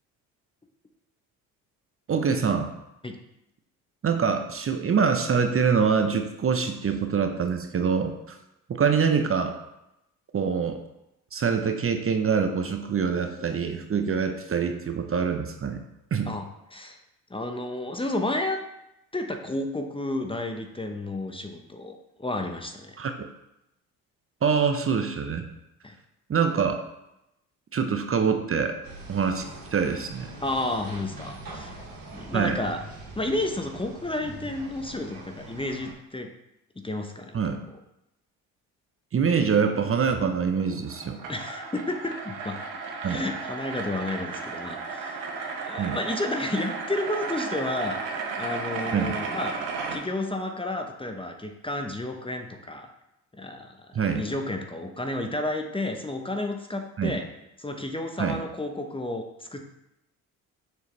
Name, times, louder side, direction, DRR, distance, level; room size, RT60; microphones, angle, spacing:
voice 1, 2.1-2.7 4.0-8.4 8.7-9.5 10.3-10.8 11.3-15.8 16.1-16.3 23.0-23.1 24.4-25.5 26.3-26.8 27.7-28.7 29.1-29.4 29.7-30.3 32.3-32.6 37.3-37.6 39.1-41.2 43.0-43.2 45.8-46.0 48.9-49.1 53.9-54.2 57.0-57.1 58.2-58.4, right 6 dB, 30° right, 6 dB, 0.9 m, -25 dB
voice 2, 17.3-18.6 19.1-23.0 25.8-25.9 30.4-31.8 32.1-32.8 33.2-36.3 36.8-37.3 41.3-42.6 43.0-45.1 45.6-48.0 48.4-49.6 49.9-52.9 53.3-57.3 57.6-59.7, left 2 dB, 10° left, 4 dB, 1.0 m, -31 dB
sound 1, 28.8-35.9, right 2 dB, 55° right, 2.8 m, -43 dB
sound 2, 40.5-50.0, right 4 dB, 75° right, 1.4 m, -34 dB
6.8 x 6.4 x 3.4 m, 0.87 s
hypercardioid pair, 55°, 42 cm